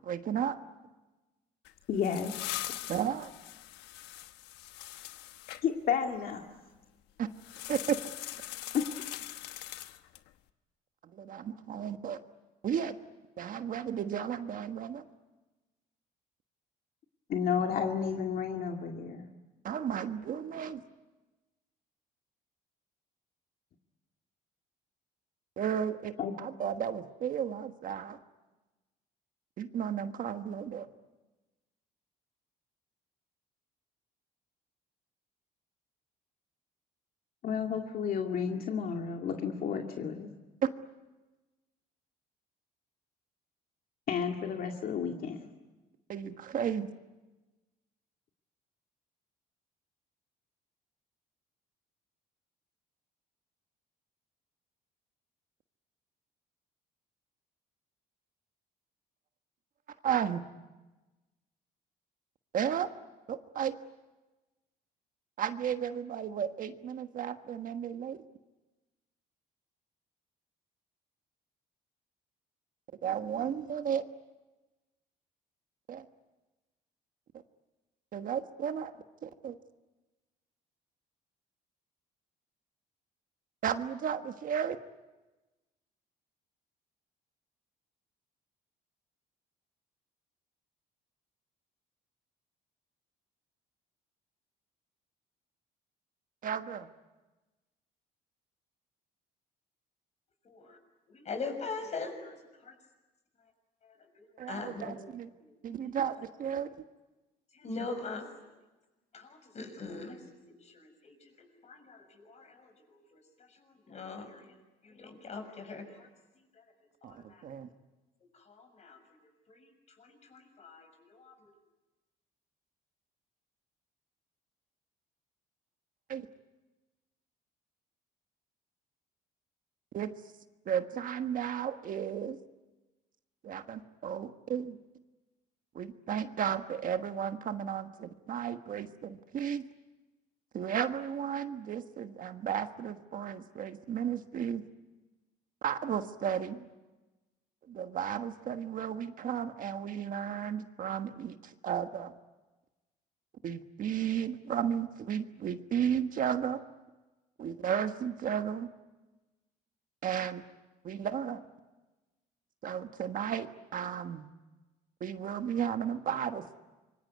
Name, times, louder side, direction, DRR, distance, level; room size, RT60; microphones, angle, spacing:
voice 1, 0.0-0.6 2.9-3.3 7.2-7.3 7.7-8.0 11.1-12.2 12.6-13.0 13.4-15.0 19.6-20.8 25.6-28.2 29.6-30.9 46.1-46.9 60.0-60.5 62.5-62.9 63.3-63.8 65.4-68.2 73.0-74.1 75.9-76.0 78.1-78.9 79.2-79.6 83.6-84.8 96.4-96.9 104.4-105.3 105.6-106.7 117.0-117.7 126.1-126.3 129.9-130.1 130.6-132.4 133.4-134.8 135.7-139.7 140.5-144.6 145.6-146.6 147.7-152.1 153.4-156.6 157.4-158.7 160.0-160.4 160.8-161.4 162.6-164.3 165.0-166.6, right 8 dB, 55° right, 8 dB, 1.4 m, -34 dB
sound 1, 1.6-5.6 7.4-10.3, left 14 dB, 90° left, 1.2 m, -42 dB
voice 2, 1.9-2.3 5.6-6.4 17.3-19.3 26.2-26.3 37.4-40.3 44.1-45.5, left 7 dB, 60° left, 2 dB, 2.2 m, -32 dB
voice 3, 100.4-100.8 101.1-102.8 103.8-105.0 105.4-105.5 107.5-108.5 109.1-114.5 114.8-116.1 116.5-116.6 117.0-117.4 118.3-119.0 119.5-121.5, left 4 dB, 40° left, 6 dB, 6.8 m, -43 dB
26.0 x 24.0 x 9.6 m, 1.1 s
cardioid pair, 110°, 17 cm